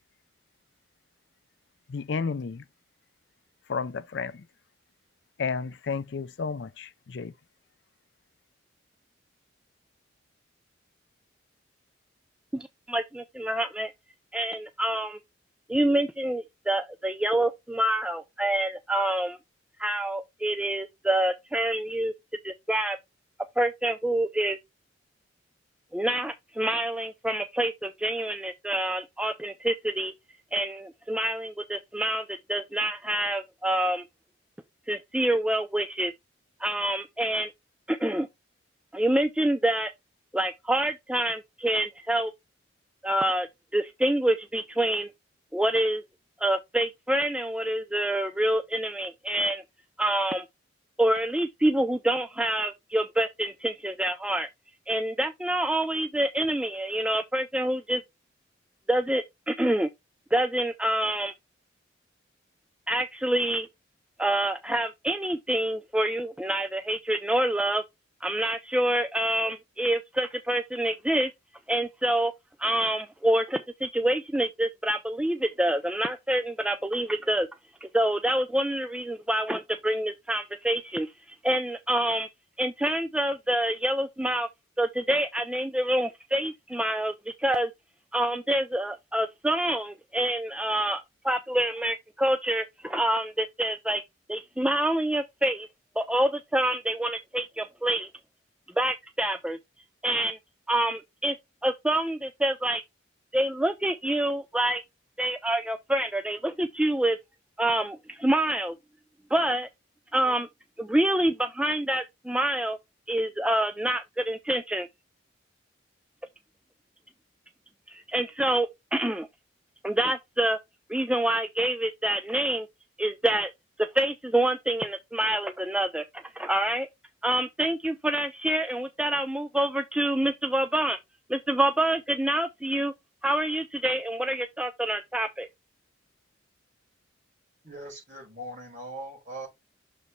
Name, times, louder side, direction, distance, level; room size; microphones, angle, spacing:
voice 1, 1.9-2.6 3.7-4.4 5.4-7.3, left 5 dB, 60° left, 0.4 m, -32 dB
voice 2, 12.5-13.9 14.3-15.2 15.7-19.4 19.8-22.1 22.4-23.0 23.6-24.6 25.9-30.1 30.5-34.0 34.9-36.1 36.6-37.5 37.9-38.3 38.9-39.9 40.3-42.3 43.0-43.5 43.7-45.1 45.5-46.0 46.4-49.6 50.0-50.4 51.0-54.5 54.9-58.0 58.9-59.9 60.3-61.3 62.9-63.7 64.2-67.8 68.2-71.3 71.7-72.3 72.6-77.5 77.8-81.1 81.4-82.3 82.6-84.5 84.8-87.7 88.1-94.0 94.3-95.7 96.0-98.1 98.8-99.6 100.0-100.4 100.7-101.4 101.6-102.8 103.3-104.8 105.2-107.2 107.6-108.8 109.3-109.7 110.1-110.5 110.8-112.8 113.1-114.9 117.9-119.3 119.8-120.6 120.9-122.7 123.0-123.5 123.8-126.0 126.3-126.9 127.2-131.0 131.3-132.9 133.2-135.5, right 1 dB, 5° right, 0.4 m, -27 dB
voice 3, 137.6-139.5, right 1 dB, 40° right, 4.8 m, -40 dB
6.4 x 5.2 x 3.1 m
head